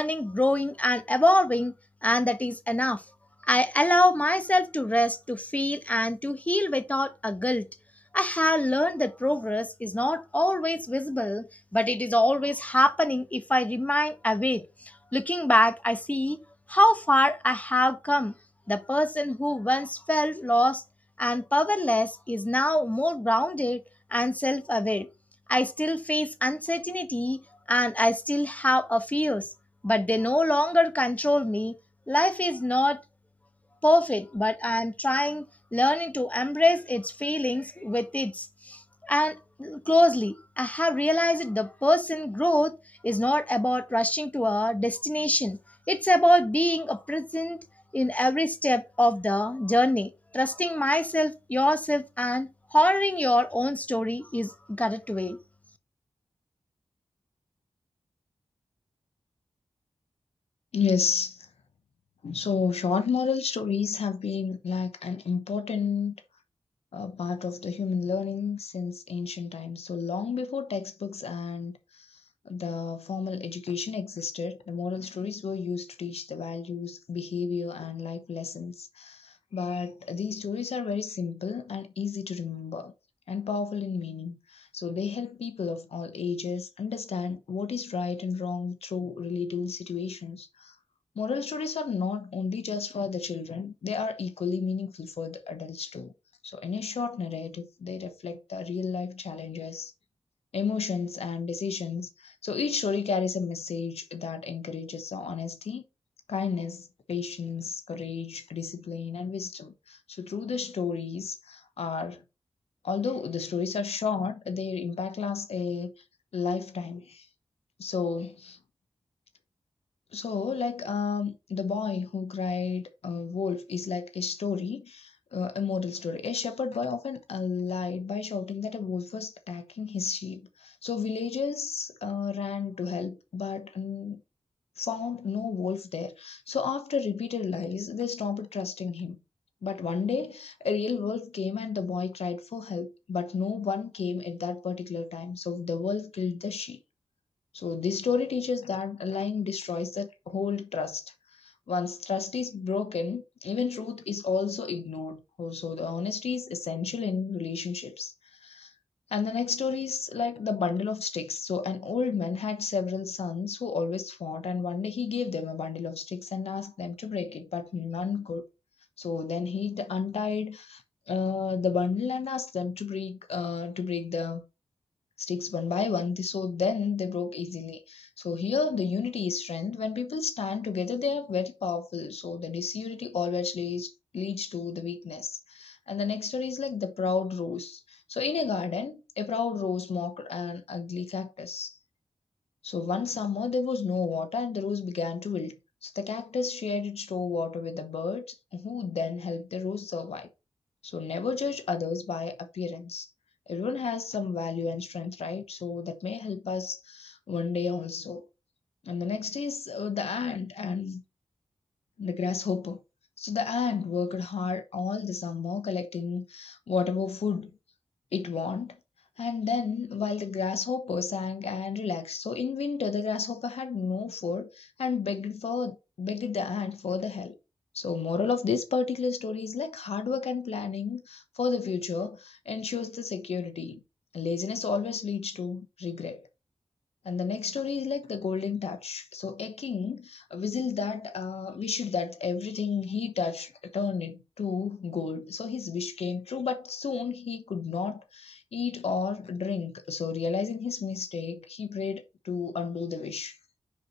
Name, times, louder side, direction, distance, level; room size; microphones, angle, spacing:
voice 1, 0.0-1.7 2.0-3.0 3.4-7.7 8.1-11.4 11.7-16.4 16.7-18.3 18.7-20.8 21.2-23.8 24.1-25.1 25.5-27.4 27.7-29.5 29.8-31.7 32.1-33.0 33.8-35.4 35.7-42.7 43.0-45.6 45.9-47.6 47.9-55.4, left 1 dB, 15° left, 1.1 m, -25 dB
voice 2, 60.7-61.5 62.2-66.1 66.9-82.9 83.3-90.8 91.2-96.1 96.4-99.9 100.5-105.8 106.3-112.2 112.8-115.9 116.3-117.3 117.8-118.6 120.1-134.2 134.8-139.2 139.6-146.8 147.5-158.7 159.1-168.4 169.0-170.8 171.1-174.4 175.2-191.8 192.6-195.6 195.8-200.3 200.8-203.1 203.5-208.2 208.8-211.0 212.0-212.8 213.2-217.5 218.1-218.8 219.2-227.4 227.7-233.8 234.1-236.3 237.0-253.4, left 5 dB, 85° left, 1.0 m, -32 dB
4.9 x 4.1 x 5.8 m
cardioid pair, 45°, 10 cm